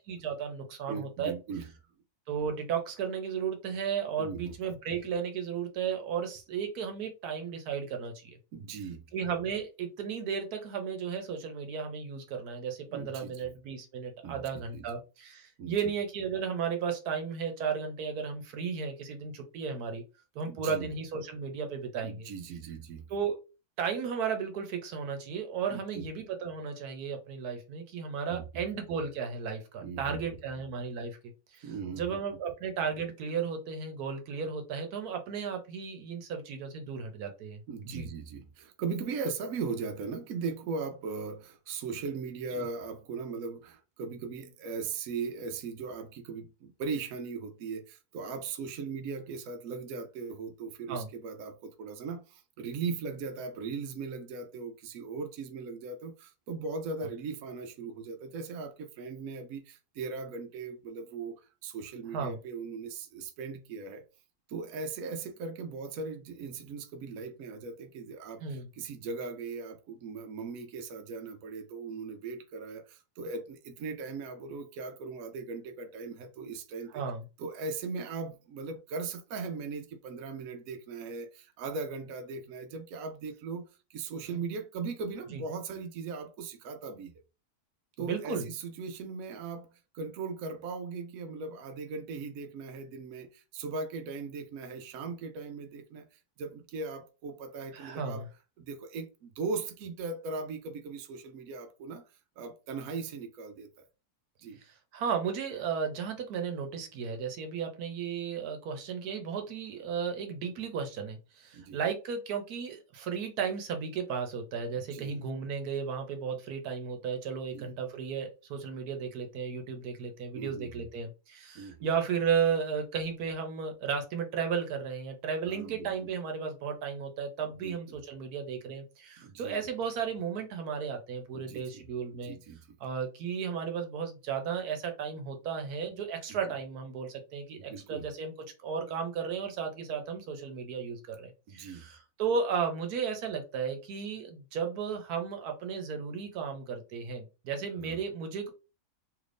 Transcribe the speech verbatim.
ही ज़्यादा नुकसान हुँ, होता है। बिल्कुल। तो डिटॉक्स करने की ज़रूरत है और हुँ, बीच में ब्रेक लेने की ज़रूरत है और स एक हमें टाइम डिसाइड करना चाहिए जी। कि हमें इतनी देर तक हमें जो है सोशल मीडिया हमें यूज़ करना है, जैसे पंद्रह जी, जी। मिनट, बीस मिनट, आधा जी, जी, घंटा। जी। ये जी। नहीं है कि अगर हमारे पास टाइम है चार घंटे अगर हम फ्री हैं, किसी दिन छुट्टी है हमारी, तो हम पूरा दिन जी। ही सोशल मीडिया पे बिताएँगे। जी, जी, जी, जी। तो टाइम हमारा बिल्कुल फिक्स होना चाहिए और हमें जी। ये भी पता होना चाहिए अपनी लाइफ में कि हमारा हुँ, हुँ। एंड गोल क्या है लाइफ का, हुँ, हुँ, टारगेट हुँ। क्या है हमारी लाइफ के। हुँ, जब हुँ, हम हुँ। अपने टारगेट क्लियर होते हैं, गोल क्लियर होता है, तो हम अपने आप ही इन सब चीज़ों से दूर हट जाते हैं। जी, जी। जी, जी। कभी-कभी ऐसा भी हो जाता है ना कि देखो आप अ, सोशल मीडिया जी। आपको ना मतलब कभी-कभी ऐसे ऐसी जो आपकी कभी परेशानी होती है, तो आप सोशल मीडिया के साथ लग जाते हो, तो फिर हाँ, उसके बाद आपको थोड़ा-सा ना रिलीफ़ लग जाता है, आप रील्स में लग जाते हो, किसी और चीज़ में लग जाते हो, तो बहुत ज़्यादा हाँ, रिलीफ़ आना शुरू हो जाता है। जैसे आपके फ्रेंड ने अभी तेरह घंटे मतलब वो सोशल मीडिया हाँ, पे उन्होंने स स्पेंड किया है। तो ऐसे-ऐसे करके बहुत सारे ज इंसिडेंट्स कभी लाइफ में आ जाते हैं कि ज आप हुँ, किसी जगह गए, आपको म मम्मी के साथ जाना पड़े, तो उन्होंने वेट कराया, तो इतने इतने टाइम में आप बोल रहे हो, क्या करूँ, आधे घंटे का टाइम है, तो इस टाइम पे हाँ, तो ऐसे में आप मतलब कर सकता है मैनेज कि पंद्रह मिनट देखना है, आधा घंटा देखना है, जबकि आप देख लो कि सोशल मीडिया कभी-कभी ना जी, बहुत सारी चीज़ें आपको सिखाता भी है। तो बिल्कुल। ऐसी सिचुएशन में आप कंट्रोल कर पाओगे कि मतलब आधे घंटे ही देखना है दिन में, सुबह के टाइम देखना है, शाम के टाइम में देखना है, जबकि आपको पता है कि मतलब हाँ, आप देखो एक दोस्त की त तरह भी कभी-कभी सोशल मीडिया आपको ना अ, तन्हाई से निकाल देता है। जी। हाँ, मुझे अ, जहाँ तक मैंने नोटिस किया है, जैसे अभी आपने ये अ, क्वेश्चन किया, ये बहुत ही अ, एक डीपली क्वेश्चन है। जी। लाइक क्योंकि फ्री टाइम सभी के पास होता है, जैसे जी। कहीं घूमने गए, वहाँ पे बहुत फ्री टाइम होता है, चलो एक हुँ, घंटा फ्री है, सोशल मीडिया देख लेते हैं, यूट्यूब देख लेते हैं, हुँ, वीडियोज़ देख हुँ, लेते हैं। हुँ, हुँ। या फिर अ, कहीं पे हम रास्ते में ट्रैवल कर रहे हैं, ट्रैवलिंग हाँ, के टाइम पे बिल्कुल। हमारे पास बहुत टाइम होता है, तब भी हम बिल्कुल। सोशल मीडिया देख रहे हैं। तो जी। ऐसे बहुत सारे मोमेंट हमारे आते हैं पूरे जी, डे जी। शेड्यूल में जी, जी, जी। अ, कि हमारे पास बहुत ज़्यादा ऐसा टाइम होता है, जो एक्स्ट्रा जी, टाइम हम बोल सकते हैं कि एक्स्ट्रा बिल्कुल। जैसे हम कुछ और काम कर रहे हैं और साथ के साथ हम सोशल मीडिया यूज़ कर रहे हैं। जी। तो अ, मुझे ऐसा लगता है कि जब हम अपने ज़रूरी काम करते हैं, जैसे हाँ। मेरे मुझे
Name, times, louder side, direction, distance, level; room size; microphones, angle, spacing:
voice 1, 0.0-1.3 2.3-8.4 9.1-20.0 20.3-22.3 23.1-23.4 23.8-31.2 31.5-38.1 42.5-42.6 50.9-51.1 57.0-57.1 62.1-62.4 68.4-68.7 76.9-77.2 84.3-84.4 88.0-88.5 97.7-98.3 104.9-132.4 132.8-138.3 138.6-148.5, right 6 dB, 85° right, 1.3 m, -34 dB
voice 2, 0.9-1.7 4.2-4.5 8.5-9.0 12.9-13.4 14.2-14.4 14.7-14.8 15.6-15.8 20.5-20.9 22.0-23.1 25.7-26.1 28.3-28.5 29.8-30.2 31.6-32.2 37.7-64.1 64.5-77.0 77.4-87.1 88.0-96.1 96.4-98.2 98.6-102.1 102.4-103.7 104.4-104.6 111.5-111.8 114.7-115.2 117.5-117.7 120.3-120.9 121.5-121.9 125.5-125.9 127.4-128.0 129.2-129.6 131.3-131.9 132.1-132.6 136.3-136.5 137.6-138.0 141.5-141.9 147.8-148.0, right 4 dB, 70° right, 1.0 m, -39 dB
3.1 x 2.5 x 3.3 m
omnidirectional pair, 1.6 m